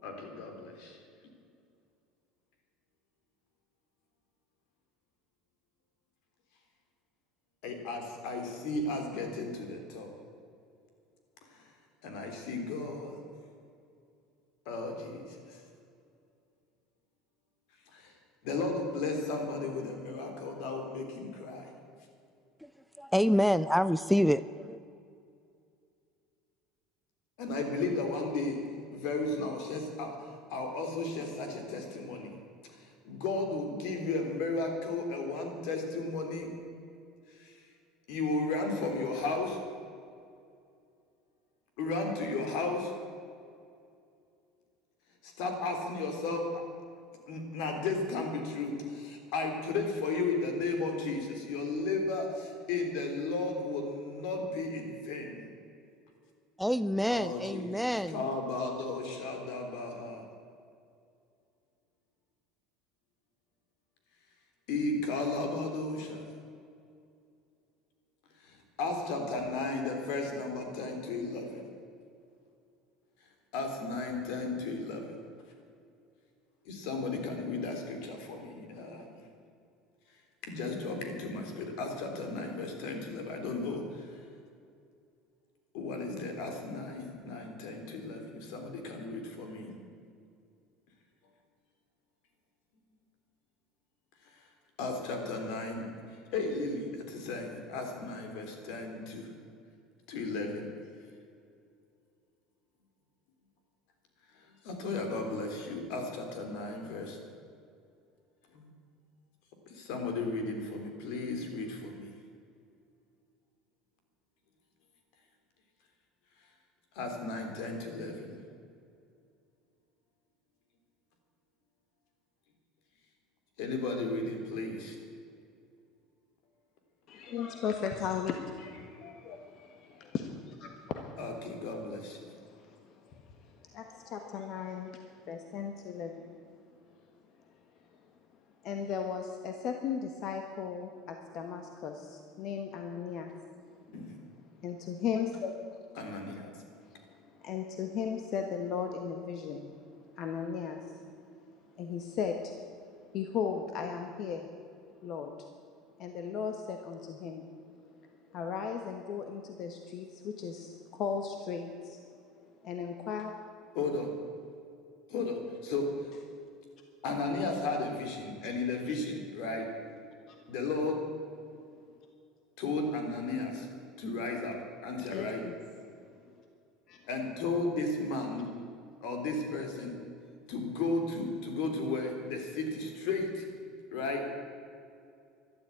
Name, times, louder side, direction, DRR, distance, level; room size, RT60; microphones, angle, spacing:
voice 1, 0.0-1.0 7.6-10.1 11.5-11.6 12.0-13.2 14.6-15.4 17.9-18.1 18.4-21.7 27.4-28.6 28.9-30.1 30.5-32.3 33.0-36.5 37.4-37.5 38.1-39.6 41.8-42.9 45.2-46.6 47.3-55.5 57.1-57.8 58.1-60.2 64.7-66.2 68.5-71.6 73.5-75.2 76.6-79.2 80.4-84.1 85.7-89.7 94.8-95.9 96.3-99.3 100.1-100.7 104.6-107.2 108.5-108.7 109.7-112.1 116.9-118.3 123.6-125.0 131.2-132.3 143.9-144.1 146.0-146.5 163.7-164.1 165.1-165.9 167.0-169.7 170.5-171.0 172.6-173.7 174.0-174.6 174.8-175.4 177.1-178.5 179.0-179.9 180.5-183.4 183.9-184.2, left 3 dB, 75° left, 4 dB, 3.4 m, -34 dB
voice 2, 23.0-24.8 56.6-58.2, equal, ahead, 15 dB, 0.4 m, -27 dB
voice 3, 127.1-131.1 132.2-136.4 138.6-143.3 144.6-145.8 146.8-149.8 150.2-151.0 151.8-152.6 153.1-154.5 155.0-155.3 156.0-157.5 158.3-162.0 162.6-163.3 168.4-168.6 168.9-169.0 170.3-170.4 175.1-175.6 176.9-177.0, left 7 dB, 55° left, 5 dB, 1.3 m, -37 dB
12.5 x 12.0 x 8.7 m, 2.4 s
supercardioid pair, 120°, 0 cm